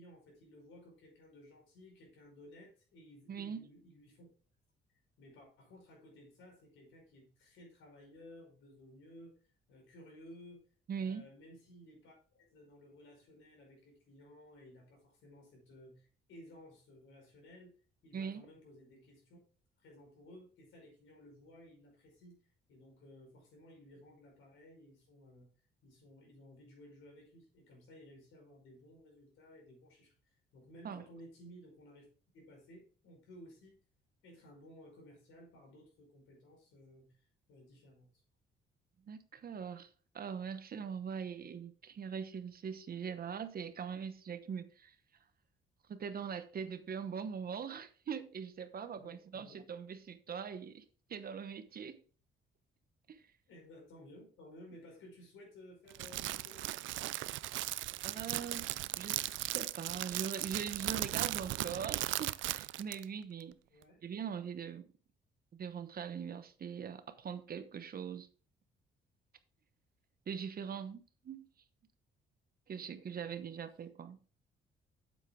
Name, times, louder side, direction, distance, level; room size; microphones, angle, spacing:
voice 1, 0.0-4.3 5.2-9.4 9.7-10.7 11.0-17.8 18.0-19.4 19.8-22.4 22.7-25.5 25.8-32.1 32.3-33.8 34.2-38.2 49.0-49.6 53.5-56.7 63.7-64.0 72.7-72.9 73.3-73.4, left 1 dB, 80° left, 5.3 m, -57 dB
voice 2, 3.3-3.6 10.9-11.3 18.1-18.5 30.8-31.0 39.1-44.9 45.9-50.8 51.1-52.0 53.1-53.2 57.6-58.7 58.9-63.6 64.0-64.9 65.5-68.3 70.3-71.5 72.7-74.2, right 7 dB, 50° right, 1.0 m, -42 dB
Crackle, 55.9-63.0, right 16 dB, 80° right, 0.4 m, -37 dB
8.3 x 8.2 x 3.7 m
cardioid pair, 90°, 20 cm